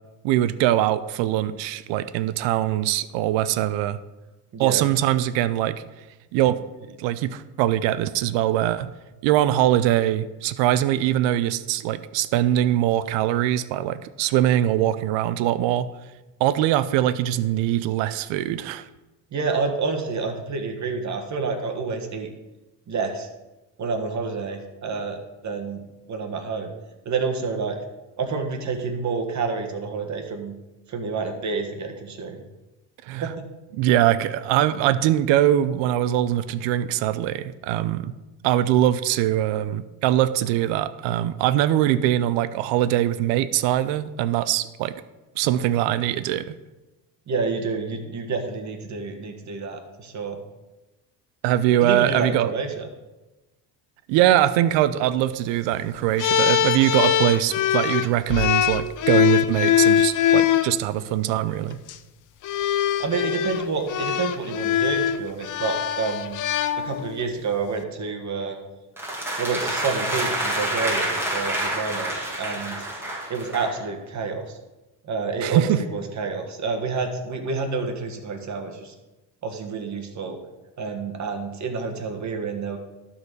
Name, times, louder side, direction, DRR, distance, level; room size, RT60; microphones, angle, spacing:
voice 1, 0.2-4.0 4.6-5.8 6.3-6.6 6.9-8.9 9.2-15.9 16.4-18.9 33.0-33.3 33.7-38.1 38.4-44.9 45.4-46.5 51.4-52.5 54.1-61.8 75.4-75.8, right 12 dB, 90° right, 15 dB, 0.6 m, -22 dB
voice 2, 19.3-22.3 22.9-23.3 23.8-25.2 25.4-25.8 26.1-26.7 27.0-27.8 28.2-30.5 30.9-32.4 33.2-33.4 47.3-50.4 51.8-52.9 63.0-66.4 66.8-68.6 69.4-72.9 73.3-74.6 75.0-78.9 79.4-80.4 80.8-82.8, right 4 dB, 40° right, 4 dB, 1.7 m, -28 dB
sound 1, 56.2-60.7 61.7-61.9 62.4-67.3, left 10 dB, 45° left, 0.6 m, -22 dB
S Short applause - alt, 69.0-73.8, right 1 dB, 5° right, 2.5 m, -28 dB
12.0 x 4.3 x 6.6 m, 1.1 s
cardioid pair, 110°, 43 cm